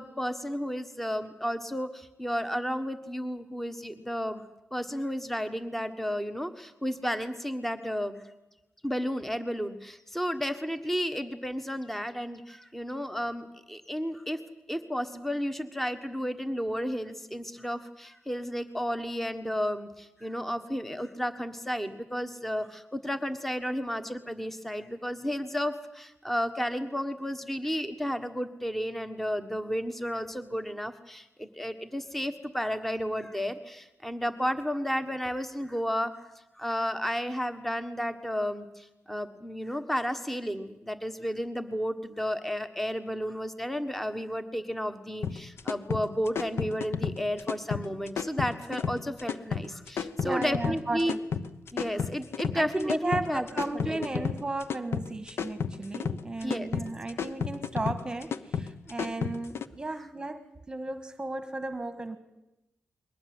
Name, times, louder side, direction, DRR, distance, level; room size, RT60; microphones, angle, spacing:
voice 1, 0.0-4.4 4.7-8.2 8.8-14.4 14.7-36.1 36.6-51.1 51.7-53.5 53.7-54.2 56.4-56.7, equal, 5° left, 9 dB, 1.4 m, -32 dB
sound 1, 45.2-59.7, left 6 dB, 70° left, 1.0 m, -33 dB
voice 2, 50.2-51.2 52.5-62.2, right 2 dB, 20° right, 10 dB, 1.5 m, -35 dB
22.0 x 18.5 x 9.6 m, 0.96 s
wide cardioid pair, 120°, 4 cm